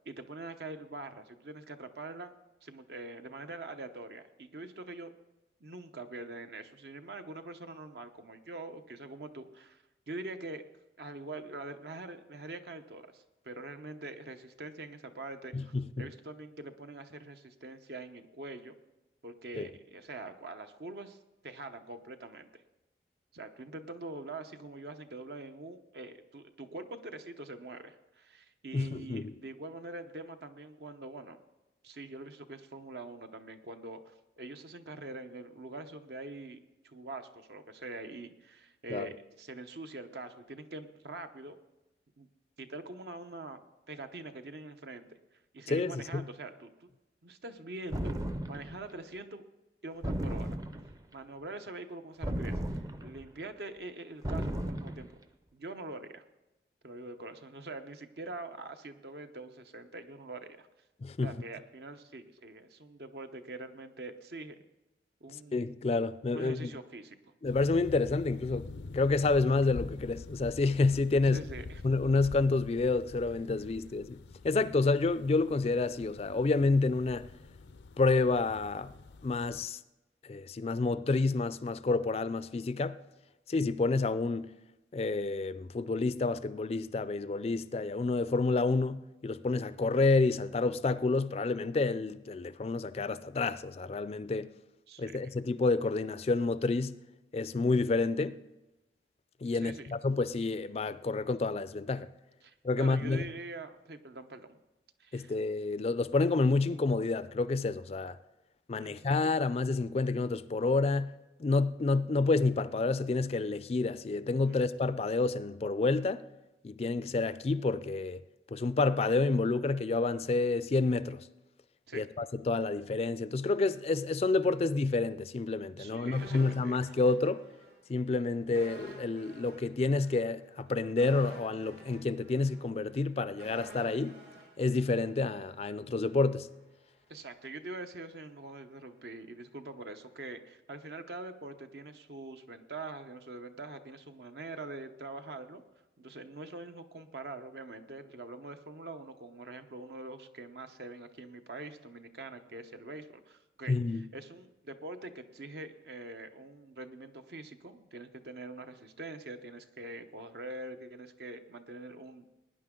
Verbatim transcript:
y te ponen a caer barras y tú tienes que atraparla simu- eh, de manera aleatoria. Y yo he visto que ellos nunca pierden en eso. Sin embargo, una persona normal como yo, o quizá como tú, yo diría que al igual la de- las dejar- dejaría caer todas, pero realmente resistencia en esa parte. He visto también que le ponen a hacer resistencia en el cuello, Sí. porque, o sea, a las curvas te jalan completamente. O sea, tú intentando doblar así como ellos hacen que doblan en U, eh, tu, tu cuerpo enterecito se mueve. Y de igual manera el tema también cuando, bueno, sí, yo lo he visto que es Fórmula Uno también, cuando ellos hacen carrera en el- lugares donde hay chubascos o lo que sea y eh, Claro. se le ensucia el casco y tienen que rápido quitar como una, una pegatina que tienen enfrente y seguir Sí, sí, manejando. O sí. sea, tú, tú, tú estás viendo manejar a trescientos kilómetros por hora, maniobrar ese vehículo con esa rapidez, limpiarte e- e- el casco al mismo tiempo. Yo no lo haría. Te lo digo de corazón. O sea, ni siquiera a ciento veinte o un sesenta, yo no lo haría. O sea, que al final sí, sí, es un deporte que realmente exige Sí, un, claro. Me, un me- ejercicio físico. me parece muy interesante, incluso creo que sabes más de lo que crees. O sea, sí, sí tienes Sí, sí. un- unos cuantos videos que seguramente has visto y así. Exacto, o sea, yo, yo lo considero así, o sea, obviamente en una prueba más, eh, sí, más motriz, más, más corporal, más física. Sí, si pones a un eh, futbolista, basquetbolista, beisbolista y a uno de Fórmula uno y los pones a correr y saltar obstáculos, probablemente el, el de Fórmula uno se va a quedar hasta atrás. O sea, realmente Sí, ese, ese tipo de coordinación motriz es muy diferente y en sí, este sí. caso, pues sí, va a correr con toda la desventaja. Creo que Bueno, más yo bien diría, sí, perdón, perdón. este, lo- los, ponen como en mucha incomodidad, creo que es eso, o sea, Ujú. manejar a más de cincuenta kilómetros por hora, no, no, no puedes ni parpadear, o sea, tienes que elegir así, de, tengo tres parpadeos en, por vuelta y tienen que ser aquí porque pues un parpadeo involucra que yo avance cien metros Sí, y eso hace toda la diferencia. Entonces creo que es, es- es- son deportes diferentes simplemente, ¿no? No sí, que sí, uno sea más que otro, simplemente el- el- lo que tienes que aprender o, o en, lo- en quien te tienes que convertir para llegar a estar ahí es diferente a, a en otros deportes. exacto. Yo te iba a decir eso mismo cuando te interrumpí, y disculpa por eso, que al final cada deporte tiene sus ventajas, tiene sus desventajas, tiene su manera de trabajarlo. Entonces, no es lo mismo comparar, obviamente, el que hablamos de Fórmula Uno con, por ejemplo, uno de los que más se ven aquí en mi país, Dominicana, que es el béisbol. Ok, Mm, es un deporte que exige eh, un rendimiento físico, tienes que tener una resistencia, tienes que correr, tienes que mantener un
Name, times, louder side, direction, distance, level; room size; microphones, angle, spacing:
voice 1, 0.0-2.3 2.6-5.1 5.6-10.6 11.0-18.7 19.2-21.2 21.4-22.6 23.3-31.4 31.8-41.6 42.2-42.3 42.6-43.6 43.9-45.2 45.5-46.9 47.2-48.1 48.5-49.4 49.8-50.5 51.1-55.1 55.5-56.2 56.8-60.7 61.2-64.6 65.2-65.7 66.3-67.2 71.2-71.8 94.9-95.3 99.5-99.9 102.4-104.6 105.0-105.4 108.8-109.1 114.4-114.6 121.9-122.0 125.8-126.8 137.1-145.6 146.0-162.2, right 2 dB, 65° right, 0.9 m, -44 dB
voice 2, 15.5-16.1 19.6-19.7 28.7-29.3 38.9-39.1 45.7-46.3 61.0-61.3 65.5-66.7 67.4-71.4 71.8-74.2 74.4-77.3 78.0-78.9 79.2-79.8 80.3-83.0 83.5-84.5 84.9-94.5 95.0-97.0 97.3-98.4 99.4-102.1 102.6-103.2 105.1-108.2 108.7-111.1 111.4-116.2 116.6-118.2 118.5-121.3 121.9-127.4 127.9-134.2 134.6-136.5 153.7-154.1, left 3 dB, 35° left, 0.3 m, -29 dB
sound 1, 47.9-48.8 50.0-51.0 52.2-53.3 54.2-55.1, right 1 dB, 20° right, 0.5 m, -35 dB
sound 2, 67.4-79.7, left 3 dB, 90° left, 0.5 m, -47 dB
sound 3, 126.1-127.7 128.0-128.2 128.5-135.6 135.9-136.1, right 1 dB, 90° right, 4.7 m, -51 dB
19.0 x 10.0 x 3.7 m
head